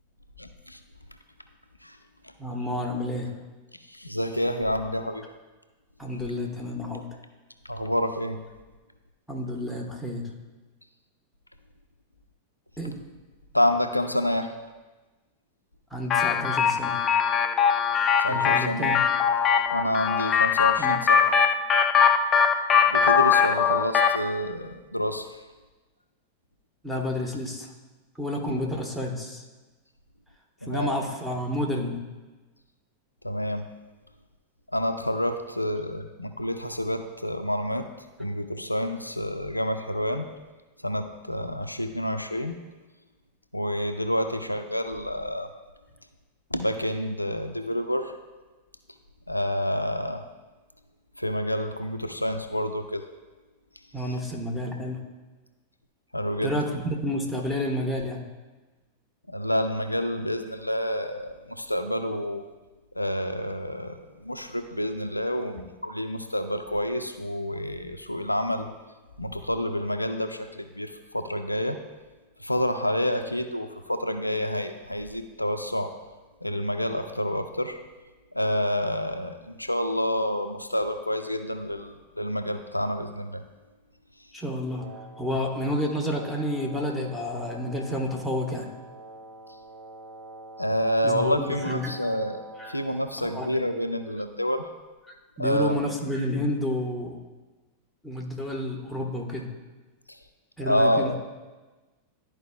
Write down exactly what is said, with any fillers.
عمار عامل ايه؟ ازيك يا ابني عامل ايه؟ الحمد لله تمام يا حب. اخبارك ايه؟ الحمد لله بخير. إيه؟ انت عندك كام سنة يعني؟ عندي تسعتاشر سنة. انت عندك كام؟ انا عندي خمسة وعشرين مم. سنة. بدرس وخلصت دراسة. لا بدرس لسه، في أولى كمبيوتر ساينس، في جامعة في مودرن. تمام. انا اتخرجت من كلية حاسبات ومعلومات كمبيوتر ساينس جامعة حلوان سنة عشرين اتنين وعشرين، ودلوقتي شغال باك اند ديفلوبر في مجال الكمبيوتر ساينس برضه كده. هو نفس المجال حلو. حلو ايه رأيك جدا. في الخطط المستقبلية للمجال يعني؟ لا، المجال بإذن الله مستقبله آه، مشرق بإذن الله، وليه مستقبل كويس، وسوق العمل متطلب المجال ده بشكل كبير في الفترة الجاية. في الفترة الحالية أكيد، وفي الفترة الجاية هي- هيزيد توسع المجال أكتر وأكتر. آه، إن شاء الله مستقبل كويس جدا لل- للمجال بتاعنا بإذن الله. إن شاء الله. هو من وجهة نظرك أنهي بلد هيبقى المجال فيها متفوق يعني؟ آه، زي والله في مثلا منافسة في منافسة كبيرة بين الدول. بيقولوا آه، منافسة بين الهند و... والدول أوروبا وكده. إيه رأيك أنت؟ اه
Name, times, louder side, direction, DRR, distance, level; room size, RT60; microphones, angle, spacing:
voice 1, 0.4-0.8 1.8-2.0 2.2-2.3 3.9-5.3 7.7-8.4 13.5-14.5 18.2-19.0 19.7-21.2 22.9-25.4 30.6-31.0 33.2-33.7 34.7-37.9 38.2-40.3 40.8-42.6 43.5-45.5 46.5-48.1 49.3-50.2 51.2-53.0 56.1-56.5 59.3-62.4 63.0-68.7 69.2-71.8 72.4-76.0 76.4-77.8 78.3-83.4 90.6-94.7 95.4-95.9 100.1-100.2 100.6-101.1, equal, 85° left, 7 dB, 0.4 m, -28 dB
voice 2, 2.4-3.3 6.0-7.1 9.3-10.3 12.8-13.0 15.9-16.9 18.3-19.0 20.8-21.0 26.8-27.7 28.2-29.4 30.6-32.0 53.9-55.0 56.4-58.2 84.3-84.8 85.2-88.7 91.0-91.9 92.6-92.8 93.2-93.5 95.4-97.2 98.0-99.5 100.6-101.2, left 1 dB, ahead, -1 dB, 1.2 m, -30 dB
sound 1, 16.1-24.2, left 7 dB, 25° left, 0.4 m, -21 dB
Wind instrument woodwind instrument, 84.7-93.0, right 2 dB, 30° right, 2.2 m, -45 dB
12.0 x 4.6 x 2.2 m, 1.2 s
figure-of-eight pair, 90°, 0 cm